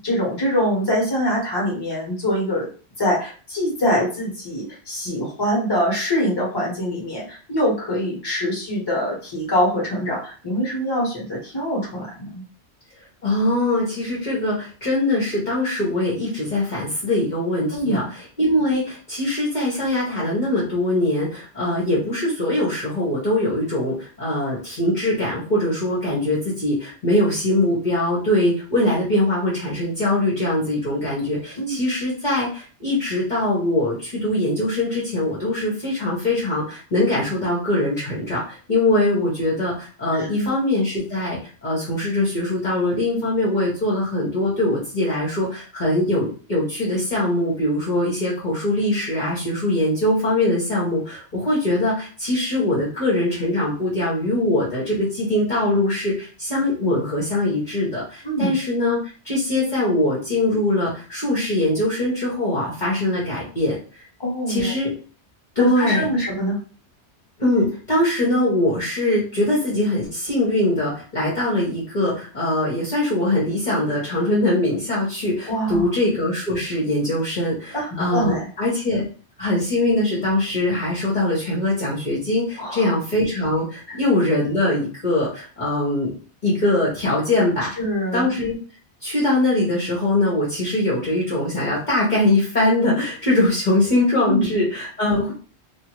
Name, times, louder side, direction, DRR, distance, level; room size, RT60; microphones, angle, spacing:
voice 1, 0.0-2.7 3.0-12.4 17.7-18.1 31.6-31.8 40.4-40.5 58.2-58.5 64.2-64.7 65.6-66.6 75.5-75.9 77.7-78.5 82.6-83.0 83.9-84.0 87.8-88.3 94.3-94.6, equal, 20° left, -4 dB, 1.1 m, -24 dB
voice 2, 13.2-63.8 64.5-64.9 65.5-66.1 67.4-79.1 79.4-86.1 86.4-87.7 88.1-88.5 89.0-95.3, left 1 dB, 45° left, -6 dB, 1.1 m, -22 dB
2.5 x 2.5 x 3.0 m, 0.39 s
omnidirectional pair, 1.2 m